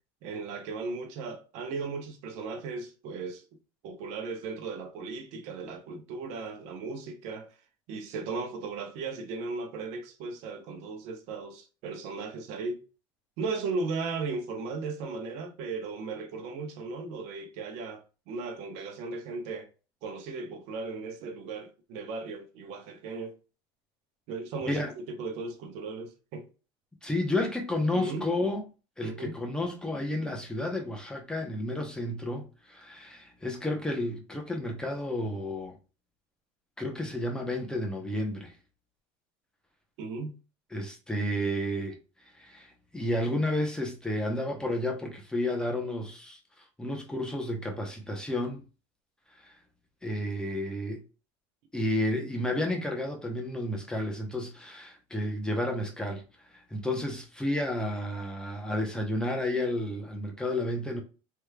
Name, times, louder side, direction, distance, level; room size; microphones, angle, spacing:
voice 1, 0.2-3.4 3.8-7.5 7.9-12.8 13.4-19.7 20.0-23.3 24.3-26.5 27.9-28.2 29.0-29.4 40.0-40.4, right 4 dB, 60° right, 0.8 m, -36 dB
voice 2, 27.0-28.6 29.0-35.7 36.8-38.5 40.7-42.0 42.4-42.7 42.9-46.4 46.8-48.6 50.0-51.0 51.7-56.2 56.7-61.0, left 1 dB, 5° left, 0.7 m, -31 dB
3.4 x 3.1 x 2.2 m
supercardioid pair, 125°, 13 cm